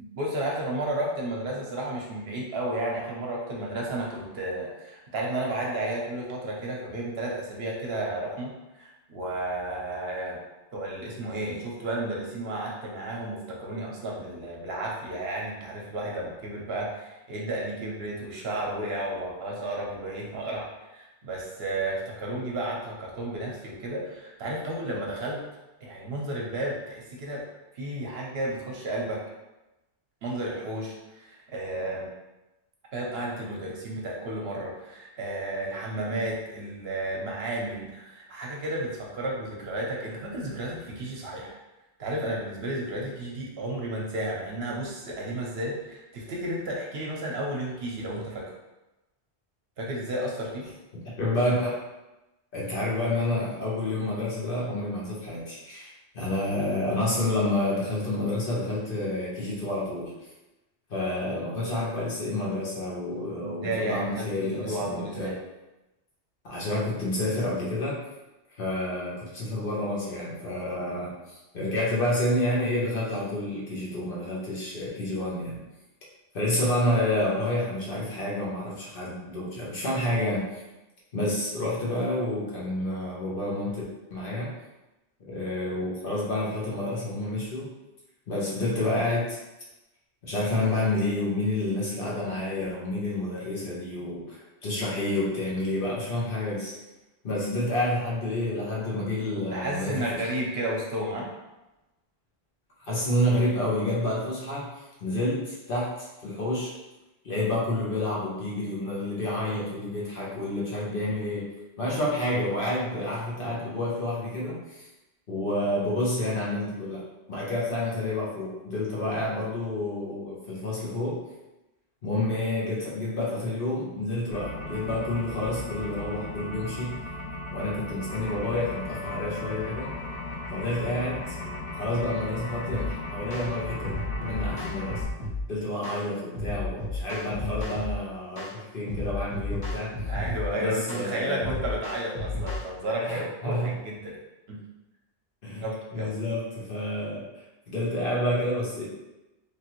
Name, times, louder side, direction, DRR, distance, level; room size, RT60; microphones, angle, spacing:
voice 1, 0.1-10.4 10.7-25.4 25.8-27.4 27.7-29.2 30.2-32.1 32.9-41.5 42.0-48.5 49.8-50.6 63.4-65.4 99.4-101.3 140.1-144.2 144.5-144.6 145.6-146.2, right 1 dB, 65° right, -2 dB, 0.9 m, -32 dB
voice 2, 51.0-51.8 52.5-60.1 60.9-65.3 66.4-68.0 68.5-75.7 76.3-80.6 81.1-83.8 84.1-84.6 85.3-87.7 88.3-89.4 90.2-96.7 97.2-100.2 102.8-106.7 107.2-111.4 111.8-114.9 115.3-117.0 117.3-121.2 122.0-127.0 127.5-129.9 130.5-131.4 131.8-133.9 134.2-135.0 135.5-139.9 140.5-141.5 143.0-143.7 145.4-145.7 145.9-148.8, left 1 dB, 55° left, -6 dB, 1.1 m, -29 dB
sound 1, 124.3-135.0, left 2 dB, 85° left, 0.9 m, -36 dB
sound 2, 132.7-132.9 133.3-133.5 133.8-135.4 135.8-136.0 136.3-137.9 138.4-138.5 138.9-140.5 140.9-141.1 141.4-142.6, left 2 dB, 20° left, 0.9 m, -32 dB
3.2 x 2.5 x 2.9 m, 1.0 s
omnidirectional pair, 1.1 m